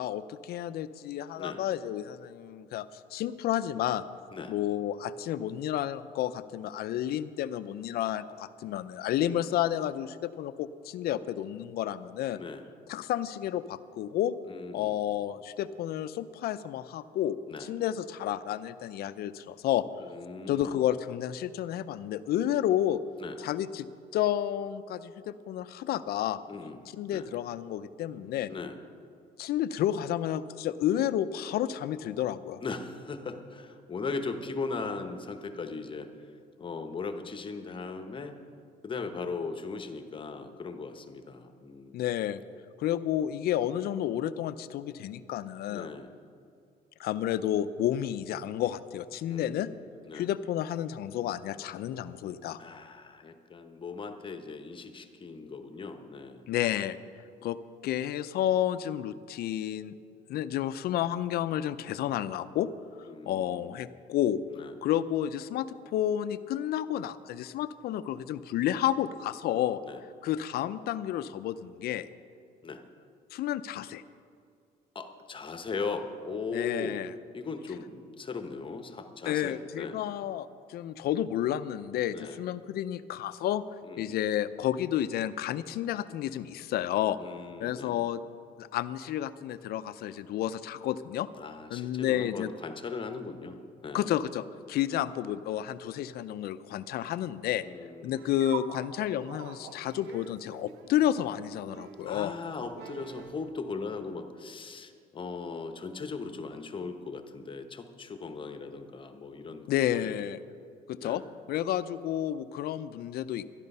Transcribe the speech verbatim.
아 어떻게 해야 될지 네. 하다가 이제 의사 선생님은 그냥 심플하지만 네. 뭐 아침에 못 일어날 것 같으면 알림 때문에 못 일어날 것 같으면은 알림을 써야 돼 가지고 휴대폰을 꼭 침대 옆에 놓는 거라면은 네. 탁상 시계로 바꾸고 음. 어 휴대폰을 소파에서만 하고 네. "침대에서 자라."라는 일단 이야기를 들어서 음. 저도 그걸 당장 실천을 해 봤는데 의외로 네. 자기 직전까지 휴대폰을 하다가 음. 침대에 네. 들어가는 거기 때문에 네. 침대에 들어가자마자 진짜 의외로 바로 잠이 들더라고요. 워낙에 좀 피곤한 상태까지 이제 어 몰아붙이신 다음에 그다음에 바로 주무시니까 그런 것 같습니다. 음. 네. 그리고 이게 어느 정도 오랫동안 지속이 되니까는 네. 아무래도 몸이 이제 안 것 같아요. '침대는 네. 휴대폰을 하는 장소가 아니라 자는 장소이다.' 아 약간 몸한테 이제 인식시킨 거군요. 네. 네. 그렇게 해서 좀 루틴을 좀 수면 환경을 좀 개선하려고 어 했고 네. 그러고 이제 스마트폰이 끝나고 나 이제 스마트폰을 그렇게 좀 분리하고 나서 네. 그다음 단계로 접어든 게 네. 수면 자세. 아 자세요? 오 네. 이건 좀 새롭네요. 사 자세. 네. 네. 제가 좀 저도 몰랐는데 이제 네. 수면 클리닉 가서 음. 이제 거기도 이제 간이 침대 같은 게 좀 있어요. 음. 그래서 암실 같은 데 들어가서 이제 누워서 자거든요. 아 근데 이제 관찰을 하는군요. 네. 그쵸, 그쵸. 길지 않고 뭐 한 두세 시간 정도를 관찰하는데 근데 그 관찰 영상에서 자주 보여주는 제가 엎드려서 많이 자더라고요. 아 엎드려서 호흡도 곤란하고 막 어 전체적으로 좀 안 좋을 것 같은데 척추 건강이라든가 뭐 이런 네. 그쵸. 그래 가지고 뭐 그런 문제도 있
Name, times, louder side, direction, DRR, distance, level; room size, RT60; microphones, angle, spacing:
voice 1, 0.0-2.9 3.1-4.0 4.5-12.4 12.9-14.3 14.7-19.8 20.5-23.0 23.4-23.9 24.1-26.4 27.0-28.5 29.4-32.6 41.9-42.4 42.8-45.9 47.0-49.7 50.1-52.6 56.5-57.0 57.4-57.6 57.8-59.9 60.3-62.7 63.0-64.4 64.8-69.8 70.2-72.1 73.3-74.0 76.5-77.1 79.3-83.6 84.0-87.2 87.6-88.2 88.6-91.3 91.7-92.5 93.9-97.6 98.0-102.3 109.7-110.4 110.9-111.2 111.5-113.4, left 11 dB, 65° left, 14 dB, 0.6 m, -31 dB
voice 2, 9.2-9.5 12.3-12.6 14.5-15.0 17.5-17.7 20.0-20.8 23.2-23.4 26.5-26.8 27.1-27.3 28.5-28.8 32.6-36.1 36.6-38.4 38.8-42.1 45.7-46.1 49.3-50.3 52.6-56.5 63.0-63.7 64.5-64.7 69.8-70.0 72.6-72.8 74.9-77.0 77.3-80.0 82.1-82.4 83.8-84.2 87.2-88.0 91.4-94.1 97.6-98.2 102.0-110.2 111.0-111.3, left 4 dB, 30° left, 8 dB, 1.0 m, -38 dB
sound 1, 98.1-103.5, right 8 dB, 80° right, 0.9 m, -46 dB
12.5 x 11.5 x 5.5 m, 2.4 s
cardioid pair, 110°, 17 cm